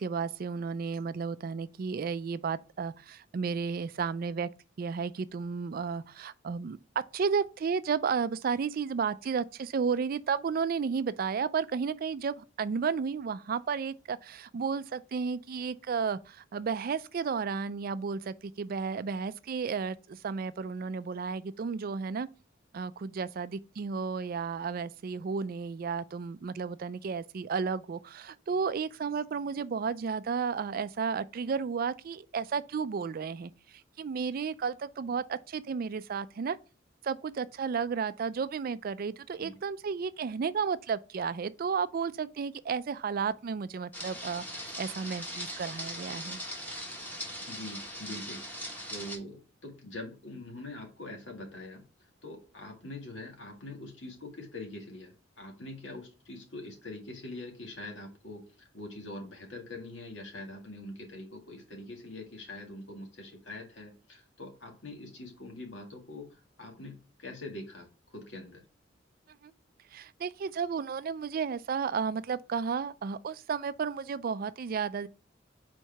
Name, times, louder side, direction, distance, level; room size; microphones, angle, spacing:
voice 1, 0.0-4.5 4.8-6.8 7.1-22.3 22.7-36.6 37.0-46.4 69.4-69.5 69.9-75.1, right 5 dB, 50° right, 0.4 m, -33 dB
sound 1, 43.9-49.2, equal, 10° left, 1.5 m, -40 dB
voice 2, 47.5-48.4 48.9-51.8 52.2-68.6, left 2 dB, 75° left, 2.0 m, -44 dB
4.6 x 4.4 x 5.6 m
head